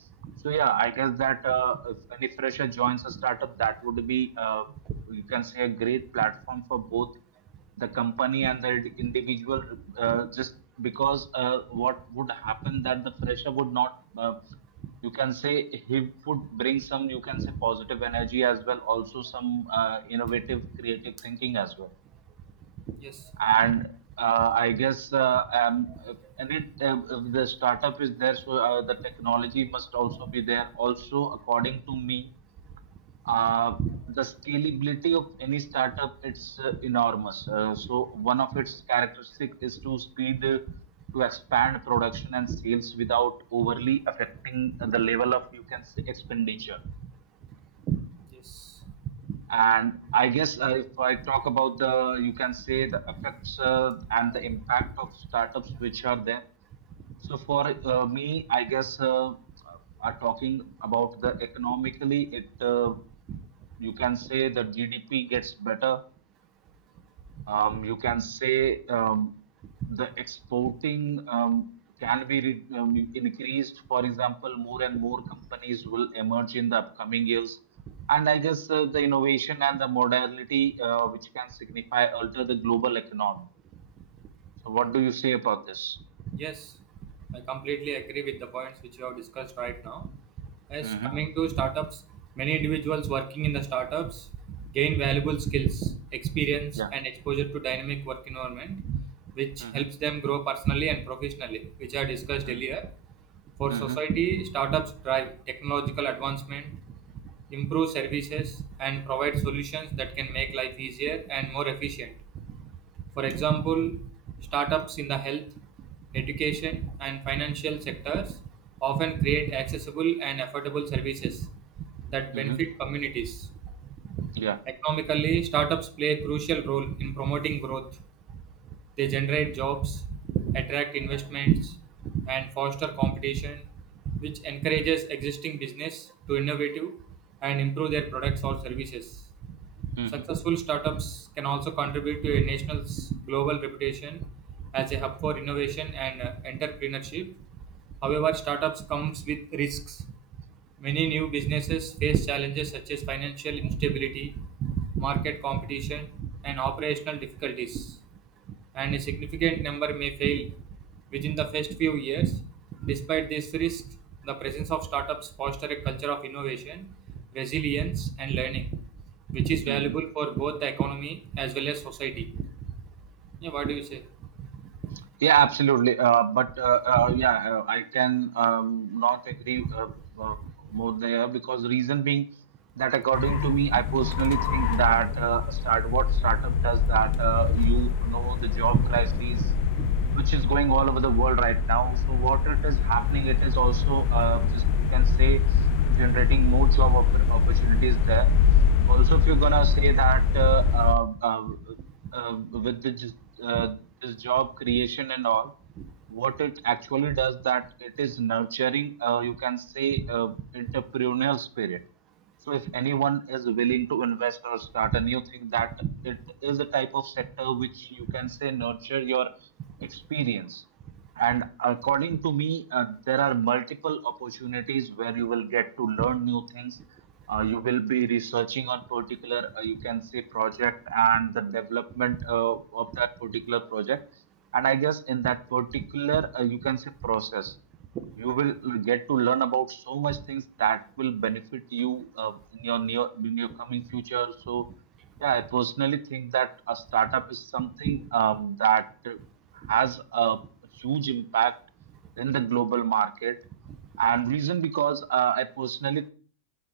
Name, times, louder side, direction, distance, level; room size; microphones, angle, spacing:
voice 1, 0.4-4.7 5.1-7.1 7.8-10.5 10.8-14.4 15.0-21.9 23.4-23.9 24.2-32.3 33.2-33.8 34.1-40.6 41.1-45.8 46.1-46.8 49.5-55.1 55.3-56.4 57.3-59.4 59.7-63.0 63.8-66.0 67.5-69.3 69.9-71.7 72.0-77.6 78.1-83.5 84.7-86.0 90.8-91.1 96.8-96.9 99.6-99.9 102.5-102.6 103.7-104.0 122.3-122.6 124.3-124.6 140.0-140.3 169.7-170.0 175.2-180.4 180.7-182.3 182.8-189.4 190.2-194.6 194.9-195.6 195.9-198.3 198.9-201.8 202.1-205.5 206.1-211.8 212.5-215.7 216.0-216.2 216.4-219.3 219.8-220.6 221.2-226.8 227.3-234.0 234.5-237.5 238.2-244.6 245.2-249.2 249.5-250.4 250.8-251.6 252.2-253.4 254.0-256.1, right 10 dB, 85° right, 0.4 m, -27 dB
voice 2, 48.3-48.7 49.3-49.4 52.9-53.3 86.3-86.7 87.3-90.1 90.7-92.0 92.4-94.3 94.7-99.0 99.4-102.9 103.6-106.7 107.5-112.4 113.2-114.0 114.5-115.4 116.1-118.4 118.8-121.5 122.1-123.5 124.2-124.3 124.8-127.9 129.0-131.7 132.0-133.6 134.1-136.9 137.4-139.1 140.1-144.2 144.7-147.3 148.0-150.0 150.8-157.9 158.7-160.5 161.1-162.4 162.8-163.8 164.2-166.9 167.3-168.7 169.3-172.4 173.4-174.0 174.4-174.5 174.8-175.0 176.9-177.2 179.6-179.7 180.2-180.3 188.7-188.8 189.4-190.4 203.5-203.6 205.8-205.9 214.9-215.0 215.8-215.9 237.9-238.1, right 9 dB, 35° right, 0.6 m, -30 dB
sound 1, 183.1-201.0, left 7 dB, 55° left, 0.5 m, -22 dB
6.3 x 4.4 x 3.7 m
supercardioid pair, 130°, 0 cm